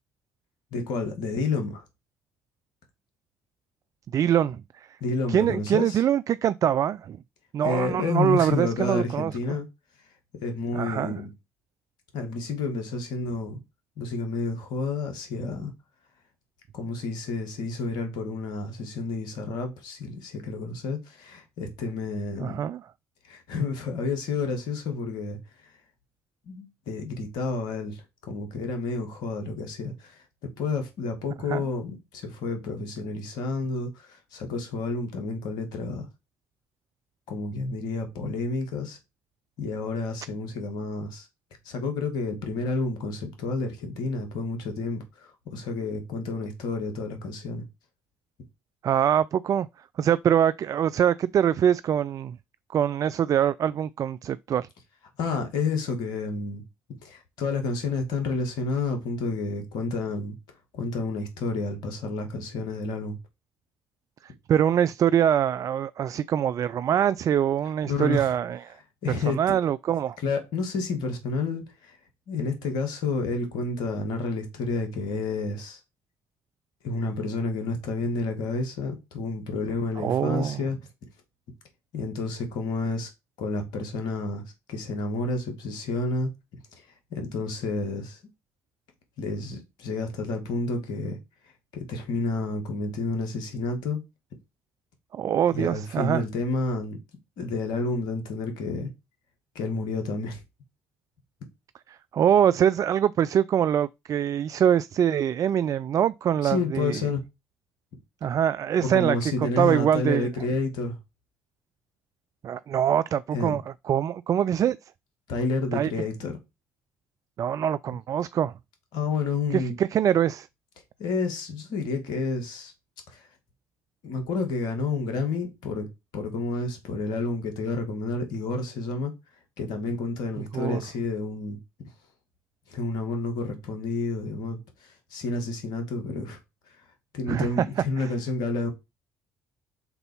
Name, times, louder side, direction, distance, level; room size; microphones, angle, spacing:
voice 1, 0.7-1.8 5.0-6.0 7.6-9.7 10.4-11.3 12.1-13.6 14.0-15.7 16.7-22.6 23.3-25.4 26.5-30.2 30.6-36.1 37.3-39.0 39.6-41.3 41.6-47.6 55.2-56.6 57.0-60.4 60.7-63.2 67.9-68.3 69.0-69.5 70.2-72.0 72.3-75.8 76.8-80.8 81.9-83.1 83.4-84.4 84.7-86.3 86.7-86.8 87.1-88.2 89.2-91.2 91.7-94.0 95.5-97.0 97.4-98.9 99.5-100.4 106.4-107.2 108.8-111.0 113.3-113.6 115.3-116.4 118.9-119.8 121.0-122.7 123.1-123.3 124.0-125.9 126.1-129.1 129.6-131.6 132.7-136.4 137.1-138.7, left 3 dB, 70° left, 2.2 m, -30 dB
voice 2, 4.1-4.6 5.3-7.2 7.5-9.6 10.7-11.2 22.4-22.8 31.5-31.6 48.8-49.7 50.0-52.4 52.7-54.7 64.5-68.6 69.2-70.2 80.0-80.6 95.1-96.2 101.9-107.1 108.2-109.2 109.4-110.3 112.4-114.8 115.7-115.9 117.4-118.5 119.5-120.5 130.5-130.8 137.3-137.5 138.0-138.1, right 9 dB, 50° right, 0.4 m, -24 dB
6.0 x 4.0 x 5.4 m
hypercardioid pair, 55°, 8 cm